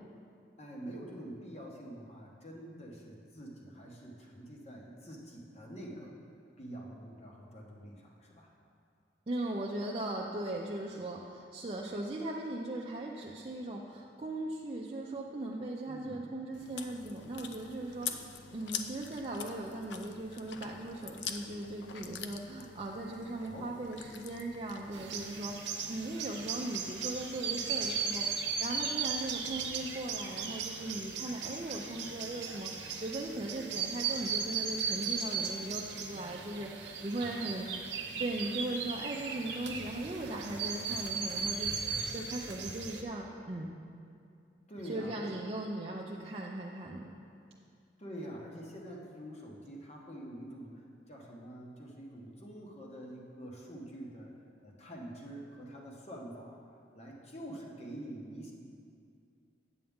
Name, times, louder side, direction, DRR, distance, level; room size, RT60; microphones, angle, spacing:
voice 1, 0.6-6.1 6.6-8.5 15.9-16.2 23.4-23.7 37.2-37.4 44.7-45.3 48.0-54.3 54.6-56.6 56.9-58.5, right 1 dB, 35° left, -2 dB, 1.2 m, -46 dB
voice 2, 9.3-37.6 38.2-43.7 44.8-47.1, right 1 dB, 30° right, -2 dB, 0.5 m, -39 dB
Chewing mastication, 16.5-25.4, left 7 dB, 80° left, 0.5 m, -44 dB
sound 1, 24.9-43.0, right 5 dB, 80° right, 0.7 m, -37 dB
8.6 x 8.1 x 3.6 m, 2.4 s
head